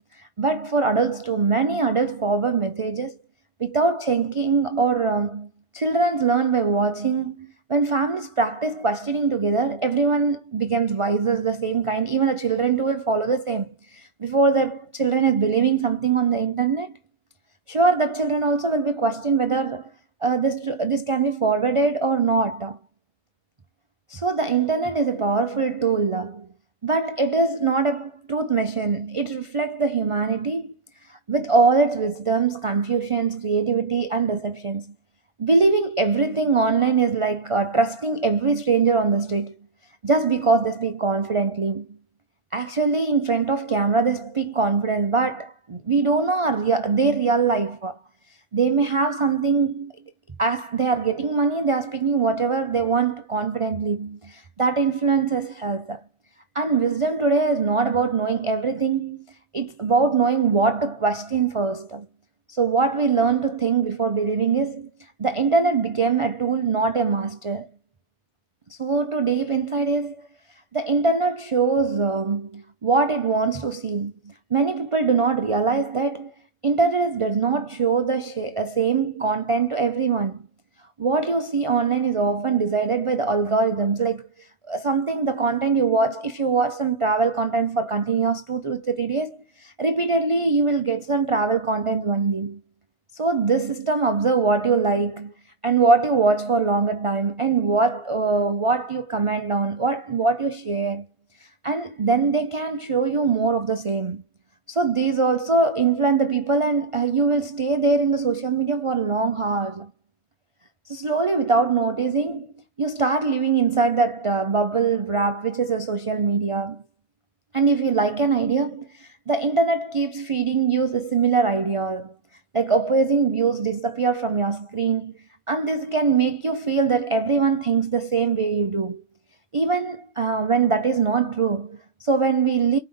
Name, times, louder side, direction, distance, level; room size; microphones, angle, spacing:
voice 1, 0.2-3.2 3.6-5.5 5.7-17.0 17.7-19.9 20.2-22.8 24.1-26.5 26.8-30.7 31.1-34.9 35.4-39.5 40.0-41.9 42.5-48.0 48.5-49.9 50.4-56.0 56.5-59.2 59.5-62.1 62.5-64.9 65.2-67.7 68.7-70.3 70.7-74.1 74.5-76.3 76.6-80.4 81.0-84.3 84.7-92.6 93.1-95.3 95.6-101.1 101.6-104.2 104.7-109.9 110.9-112.5 112.8-116.8 117.5-122.1 122.5-125.2 125.5-129.0 129.5-132.8, right 4 dB, 60° right, 0.3 m, -22 dB
5.6 x 5.0 x 3.8 m
omnidirectional pair, 1.5 m